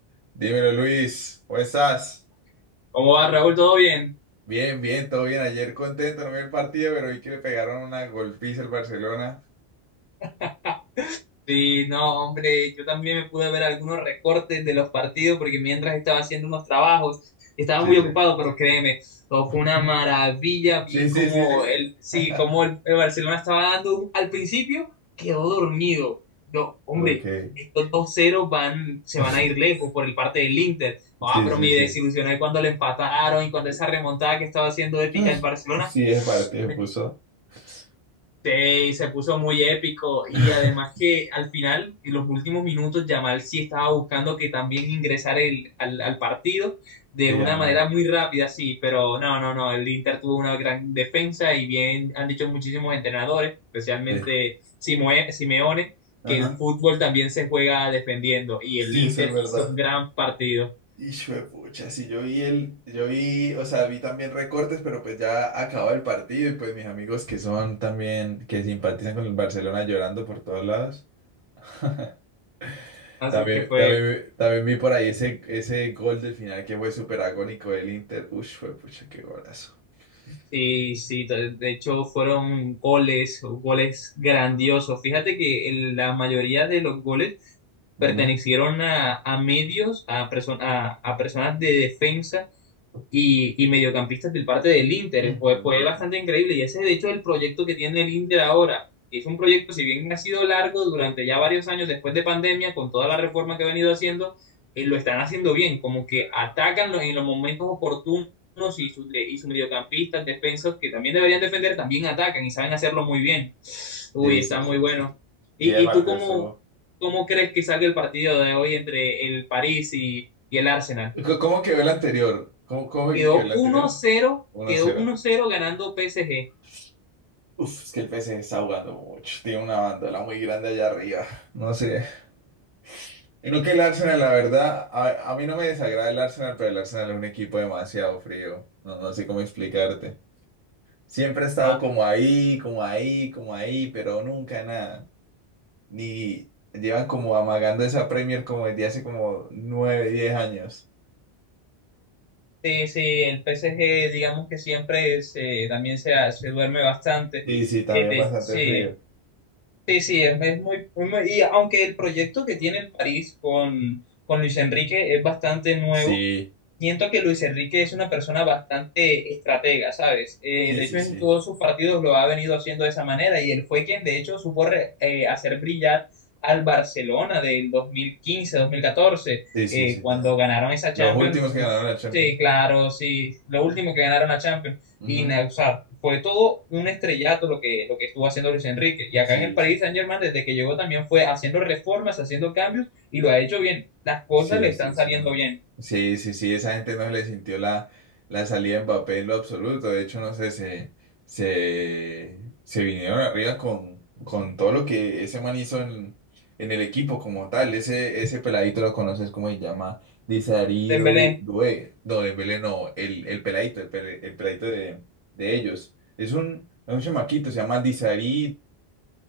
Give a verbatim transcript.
Dímelo, Luis, ¿cómo estás? ¿Cómo va, Raúl? ¿Todo bien? Bien, bien, todo bien. Ayer contento, no vi el partido, pero vi que le pegaron una golpiza al Barcelona. Sí, no, hombre, yo también me pude ver algunos recortes de los partidos porque mientras estaba haciendo unos trabajos, estaba muy Sí, sí. ocupado, pero créeme, todo fue una maravilla. Sí, Vi sí, sí, como sí. el, sí, como el, el Barcelona estaba dando al principio, quedó dormido. Yo, Ok. hombre, estos dos cero van, se van a ir lejos por el parte del Inter. Ah, Sí, pero sí, me sí. desilusioné cuando le empataron y cuando esa remontada que estaba haciendo épica el Barcelona. Sí, ese partido se puso. Sí, se puso muy épico y además que al final, en los últimos minutos, Yamal sí estaba buscando que también ingresara el, al, al partido de Sí, una manera ajá. muy rápida, sí, pero no, no, no, el Inter tuvo una gran defensa y bien han dicho muchísimos entrenadores, Sí. especialmente Simoe- Simeone, que el Ajá. fútbol también se juega defendiendo y el Sí, eso es Inter hizo un verdad. gran partido. Hijo de pucha, sí, yo vi el, yo vi, o sea, vi también recortes, pero pues ya acabó el partido y pues mis amigos que son también, que simpatizan con el Barcelona llorando por todos lados. Así que También, fue. también, también vi por ahí ese, ese gol del final que fue súper agónico del Inter. Ush, fue pucha, qué golazo. Sí, sí, de de hecho fueron goles, goles grandiosos. Fíjate que el- la mayoría de los goles Ujú. pertenecieron a, a medios, a, perso- a, a personas de defensa y, y mediocampistas del parte del Inter. Fue, fue bastante increíble y ese es de hecho el proyecto que tiene el Inter ahora. Es un proyecto, si bien ha sido largo durante ya varios años después de pandemia, con toda la reforma que ha venido haciendo, eh, lo están haciendo bien, como que atacan lo- en los momentos oportunos y sus, de- y sus mediocampistas, defensas, que también deberían defender, también atacan y saben hacerlo muy bien. Uy, Sí, está sí, muy sí, sí. bueno. Sí, ¿Y, y tú aparte cómo, eso. cómo crees que salga el partido de hoy entre el París y, y el Arsenal? C- ¿Cómo quedó el anterior? ¿Cómo, cómo fue que quedó Quedó el uno anterior? cero, Uno quedó cero. uno cero ganando P S G. Uf, es que el P S G está jugando mucho. Tiene una bandola muy grande allá arriba. No sé. Creo que el Arsenal, la verdad, a, a mí no me desagrada el Arsenal, pero el Arsenal es un equipo demasiado frío. No, no sé cómo explicarte. Siempre ha estado Ah, como ahí, como ahí, como ahí, pero nunca nada. Ni llevan como amagando esa Premier como desde hace como nueve, diez años. sí, sí, el P S G, digamos que siempre se, también se, se duerme bastante. Sí, sí, también Este, bastante sí, frío. sí, sí, es, es muy, muy- y aunque el proyecto que tiene el París con, con Luis Enrique es bastante nuevo, Sí, siento que Luis Enrique es una persona bastante estratega, ¿sabes? Eh, sí, de hecho, sí, en sí. todos sus partidos lo ha venido haciendo de esa manera y él fue quien, de hecho, supo re- eh, hacer brillar al Barcelona del dos mil quince, dos mil catorce, Sí, sí, eh, sí. cuando ganaron esa Los Champions. últimos que ganaron la Champions. Sí, claro, sí, lo último que ganaron la Champions. Y, Ujú. na- o sea, fue todo un estrellato lo que, lo que estuvo haciendo Luis Enrique. Y acá en el Sí, Paris sí. Saint-Germain, desde que llegó, también fue haciendo reformas, haciendo cambios y lo ha hecho bien. Las cosas le Sí, están sí, sí. saliendo bien. Sí, sí, sí, esa gente no se le sintió la, la salida de Mbappé en lo absoluto. De hecho, no sé, se, se, se vinieron arriba con, con todo lo que ese man hizo en, en el equipo como tal. Ese, ese peladito lo conoces, ¿cómo se llama? Dice Darío Dembélé. Doué. No, Dembélé no, el, el peladito, el, pele- el peladito de, de ellos. Es un, es un chamaquito, se llama Dizarí,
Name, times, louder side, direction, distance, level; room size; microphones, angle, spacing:
voice 1, 0.3-2.2 4.5-9.4 17.8-18.1 19.8-19.9 20.9-21.7 22.1-22.5 26.9-27.5 29.2-29.4 31.3-31.9 35.1-35.4 35.8-37.1 37.5-37.8 40.3-40.8 47.3-47.8 54.1-54.3 56.2-56.5 58.9-59.7 61.0-71.0 71.6-72.1 72.6-79.7 80.3-80.4 88.0-88.3 95.2-95.8 114.2-114.8 115.6-116.5 121.1-123.9 124.6-125.0 126.7-126.8 127.6-132.2 132.8-140.1 141.1-145.0 145.9-146.4 146.7-150.8 157.5-158.9 165.9-166.4 170.7-171.2 179.5-180.3 181.0-182.3 185.0-185.4 189.3-189.6 194.5-195.3 195.8-198.0 198.3-200.9 201.3-206.1 206.6-210.0 210.3-215.0 215.4-215.9 216.2-218.5, right 3 dB, 40° right, 0.6 m, -25 dB
voice 2, 2.9-4.1 10.2-11.2 11.5-17.1 17.6-19.0 19.3-24.9 25.2-26.1 26.5-27.2 27.8-30.9 31.2-35.9 36.2-36.4 38.4-54.5 54.8-55.9 56.3-59.3 59.6-60.7 73.2-73.4 73.7-74.0 80.5-87.3 88.0-92.4 93.1-98.8 99.1-104.3 104.8-108.2 108.6-115.1 115.6-116.4 117.0-120.2 120.5-121.1 123.1-124.4 124.7-126.4 141.6-141.7 152.6-157.4 157.9-158.2 158.5-158.8 159.9-164.0 164.3-166.2 166.8-176.0 176.4-179.4 179.7-181.7 182.1-184.7 185.1-185.8 186.0-192.8 193.1-195.6 210.9-211.3, left 5 dB, 65° left, 0.7 m, -22 dB
2.2 x 2.1 x 2.8 m
omnidirectional pair, 1.1 m